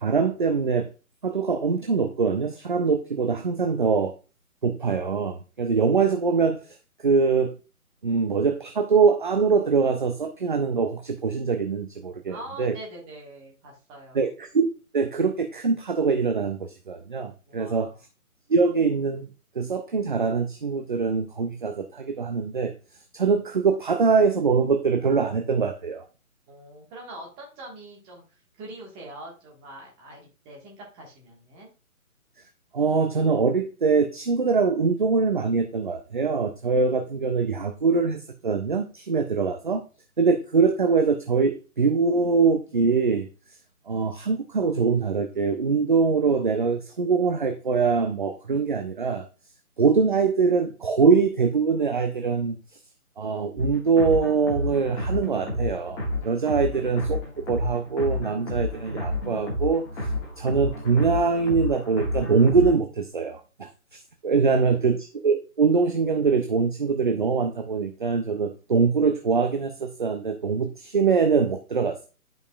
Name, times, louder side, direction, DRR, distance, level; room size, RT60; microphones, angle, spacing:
voice 1, 0.0-0.9 1.2-4.1 4.6-6.6 7.0-7.5 8.0-12.7 14.1-14.7 14.9-17.9 18.5-19.3 19.6-22.7 23.1-26.0 32.7-39.8 40.2-43.3 43.9-49.3 49.8-52.5 53.2-56.0 56.2-72.1, right 5 dB, 35° right, 7 dB, 0.5 m, -23 dB
voice 2, 12.3-14.2 17.5-18.0 26.5-28.2 28.6-31.7 64.4-64.8, right 1 dB, 10° right, -2 dB, 1.4 m, -43 dB
sound 1, 53.6-62.7, left 1 dB, 10° left, 1.6 m, -30 dB
11.0 x 5.4 x 2.3 m, 0.33 s
figure-of-eight pair, 145°, 43 cm